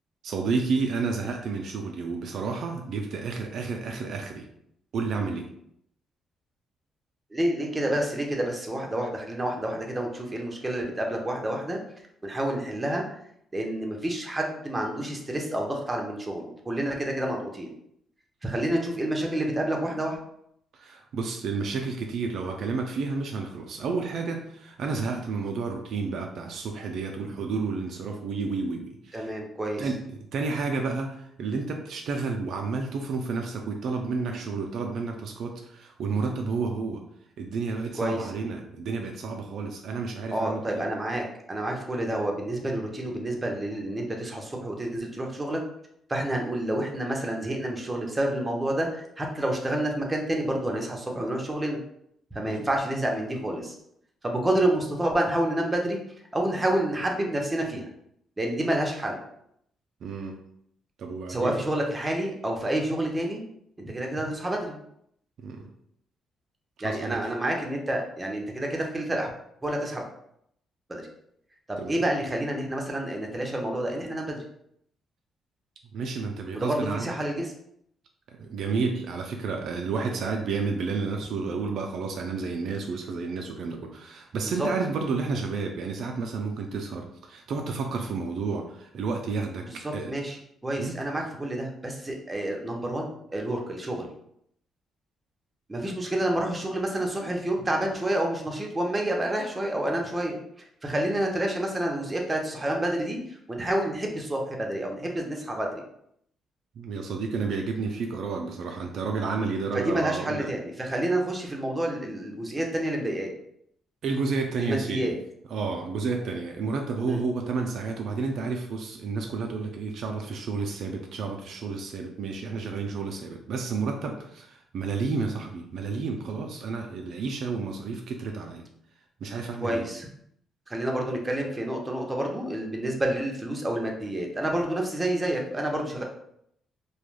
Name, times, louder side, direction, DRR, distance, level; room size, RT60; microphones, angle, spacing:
voice 1, 0.2-4.5 4.9-5.5 20.7-29.3 29.8-37.0 37.4-40.9 52.5-52.7 60.0-60.4 61.0-61.6 65.4-65.7 66.8-67.2 71.8-71.9 75.9-77.1 78.3-90.1 90.8-91.1 106.8-110.5 114.0-115.2 115.5-128.7 129.2-129.9, right 4 dB, 70° right, 3 dB, 0.3 m, -31 dB
voice 2, 7.3-11.8 12.2-13.0 13.5-17.7 18.4-20.2 29.1-29.9 38.0-38.3 40.3-45.6 46.1-51.8 52.3-53.8 54.2-56.0 56.3-57.9 58.4-59.2 61.3-63.4 63.8-64.8 66.8-69.3 69.6-70.0 70.9-71.0 71.7-74.4 76.5-77.5 84.4-84.7 89.7-90.4 90.6-94.1 95.7-100.4 100.8-105.8 109.8-113.3 114.6-115.1 117.0-117.2 129.6-130.1 130.7-136.0, right 1 dB, 20° right, 1 dB, 0.6 m, -29 dB
2.3 x 2.2 x 3.1 m, 0.72 s
cardioid pair, 90°, 0 cm